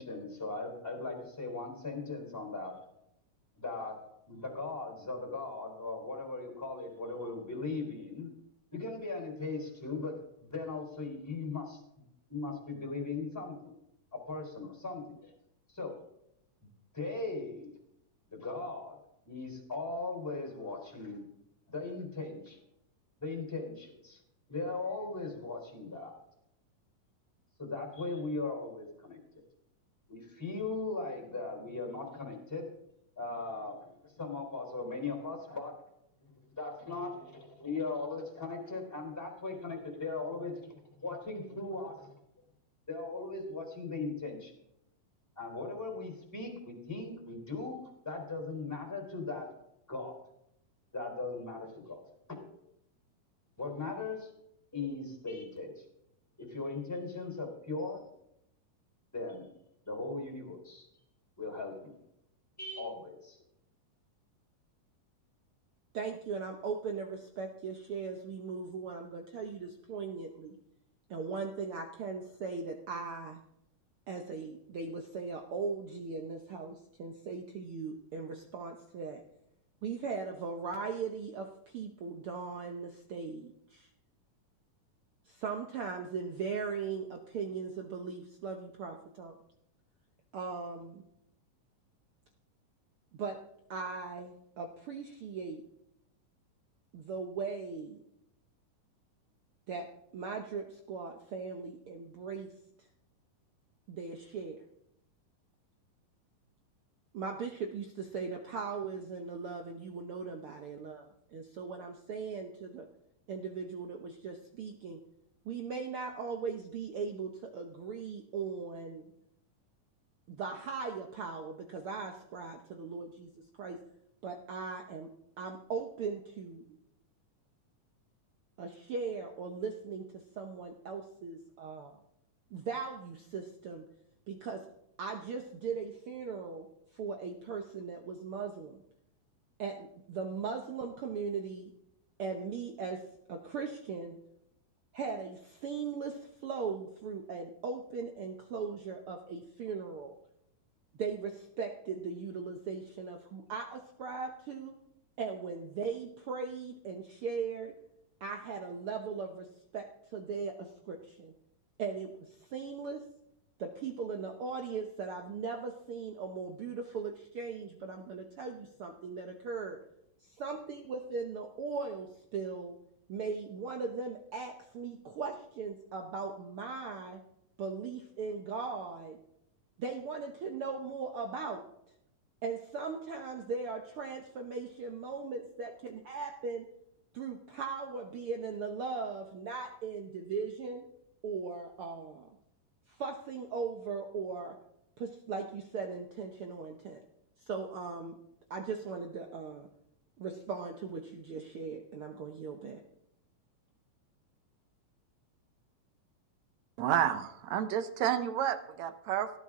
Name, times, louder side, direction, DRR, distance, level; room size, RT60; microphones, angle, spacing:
voice 1, 0.0-2.7 3.6-4.0 4.3-8.3 8.7-10.1 10.4-11.8 12.3-13.7 14.1-15.3 15.7-15.9 16.6-17.7 18.3-19.0 19.2-21.2 21.7-22.6 23.2-24.2 24.5-26.2 27.6-29.2 30.1-32.6 33.2-35.7 36.2-42.1 42.9-44.5 45.3-47.8 48.0-49.5 49.9-50.2 50.9-52.0 52.3-52.4 53.6-54.3 54.7-55.8 56.4-58.0 59.1-59.5 59.8-60.9 61.4-61.9 62.6-63.4, left 3 dB, 5° left, 1 dB, 3.4 m, -38 dB
voice 2, 65.9-70.6 71.1-73.4 74.1-79.2 79.8-83.9 85.3-89.4 90.3-91.0 93.1-93.4 93.7-95.6 96.9-98.0 99.7-102.5 103.9-104.6 107.1-112.9 113.3-115.0 115.4-119.0 120.3-123.3 123.6-123.8 124.2-125.1 125.4-126.6 128.6-130.0 130.4-132.0 132.5-133.8 134.3-134.6 135.0-136.7 136.9-138.8 139.6-141.7 142.2-143.0 143.3-144.2 144.9-150.2 151.0-154.8 155.2-157.7 158.2-159.5 159.7-159.8 160.1-161.3 161.8-162.1 162.5-163.0 163.6-169.8 170.3-172.8 173.1-177.2 177.6-179.2 179.8-181.6 182.4-186.7 187.1-190.8 191.2-192.3 192.9-194.6 195.0-197.0 197.4-198.1 198.5-199.7 200.2-202.8, right 5 dB, 85° right, 4 dB, 1.2 m, -39 dB
voice 3, 206.8-209.3, right 10 dB, 70° right, 11 dB, 1.9 m, -30 dB
18.0 x 12.5 x 3.7 m, 0.78 s
omnidirectional pair, 3.9 m